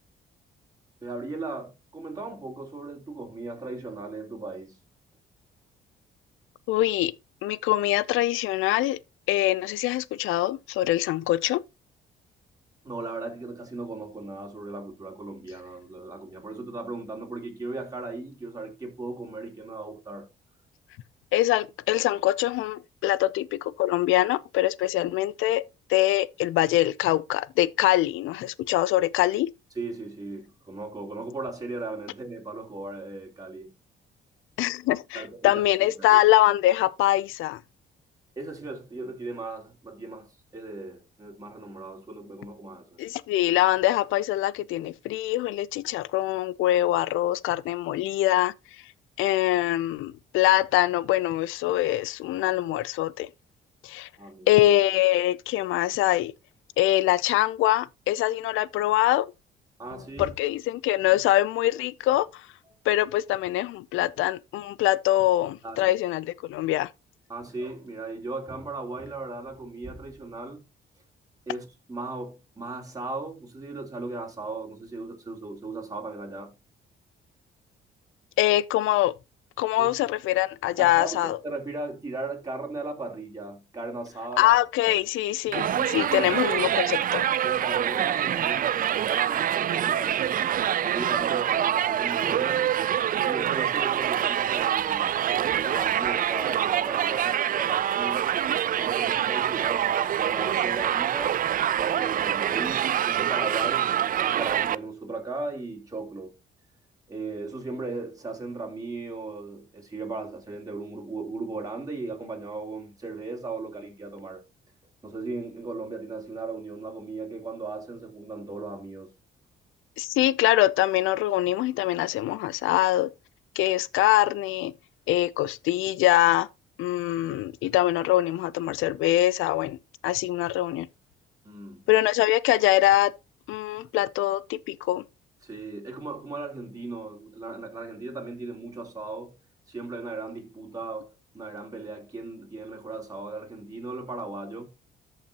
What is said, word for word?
Gabriela, comentaba un poco sobre tus comidas tradicionales de tu país. Uy, mi comida tradicional, eh, no sé si has escuchado sobre el sancocho. No, la verdad es que casi no conozco nada sobre la cultura colombiana, la, la comida. Por eso te estaba preguntando, porque quiero viajar ahí y quiero saber qué puedo comer y qué me va a gustar. Es al- el sancocho es un plato típico colombiano, pero especialmente de el Valle del Cauca, de Cali. ¿No has escuchado sobre Cali? Sí, sí, sí, conozco, conozco por la serie realmente de Pablo Escobar, eh, Cali. El, el También castillo de está Cali. la bandeja paisa. Ese sí me, yo me tiene más, me tiene más, eh, más renombrado, suelo me conozco más eso. Sí, la bandeja paisa es la que tiene frijoles, chicharrón, huevo, arroz, carne molida, em, plátano. Bueno, eso es un almuerzote. Ah, mira. Eh, ¿qué más hay? Eh, la changua, esa sí no la he probado Ah, sí. porque dicen que no sabe muy rico, pero pues también es un platan, un plato Claro. tradicional de Colombia. Ah, sí, mira, y yo acá en Paraguay, la verdad, la comida tradicional es más, más asado. No sé si lo- sabes lo que es asado, no sé si se usa, se usa- se usa asado también allá. Eh, ¿cómo, cómo se refieren allá a Asado se, asado? se refiere a tirar carne a la parrilla, carne asada a la Ah, ok, parrilla. sí, sí, sí, tenemos el mismo concepto. Exactamente, eso es lo mismo acá. Sí, pero eh, eh, pero sí, eso es lo que es asado, y está asado. Y eh, no sé si has escuchado sobre el guiso, eh, en Paraguay, la- nosotros acá, y choclo. Eh, eso siempre se hace entre amigos, eh, sirve para hacer entre un grupo, grupo grande y acompañado con cerveza o lo que alguien quiera tomar. No sé si en, en Colombia tienen así una reunión, una comida que cuando hacen se juntan todos los amigos. Sí, claro, también nos reunimos y también hacemos asado, que es carne, eh, costilla, mm, y también nos reunimos a tomar cerveza, bueno, así una reunión. Mm. Pero no sabía que allá era un plato típico. Sí, es como, como el argentino. La, la- la Argentina también tiene mucho asado. Siempre hay una gran disputa, una gran pelea. ¿Quién tiene el mejor asado, el argentino o el paraguayo?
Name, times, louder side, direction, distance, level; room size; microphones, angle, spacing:
voice 1, 1.0-4.8 12.8-20.3 29.7-33.7 35.1-36.2 38.3-43.0 54.2-54.5 59.8-60.3 64.0-64.1 65.6-65.9 67.3-70.6 71.5-76.5 79.8-79.9 80.8-84.5 84.8-85.0 86.1-86.5 87.4-90.5 90.8-92.7 93.2-98.3 98.7-101.4 101.8-106.4 107.1-114.4 115.0-119.1 131.4-131.9 135.4-139.3 139.7-144.7, right 3 dB, 15° right, 3.4 m, -37 dB
voice 2, 6.7-7.1 7.4-9.0 9.3-11.6 21.3-25.6 25.9-29.5 34.6-37.6 43.0-48.5 49.2-53.3 53.8-54.1 54.5-56.3 56.8-59.3 60.2-62.5 62.9-66.9 78.4-79.1 79.6-81.4 84.4-87.2 120.0-123.1 123.6-124.7 125.1-126.5 126.8-129.8 130.0-130.9 131.9-133.1 133.5-135.0, left 15 dB, 90° left, 0.5 m, -23 dB
Crowd, 85.5-104.8, right 10 dB, 45° right, 0.4 m, -25 dB
13.5 x 5.7 x 2.9 m
cardioid pair, 90°, 20 cm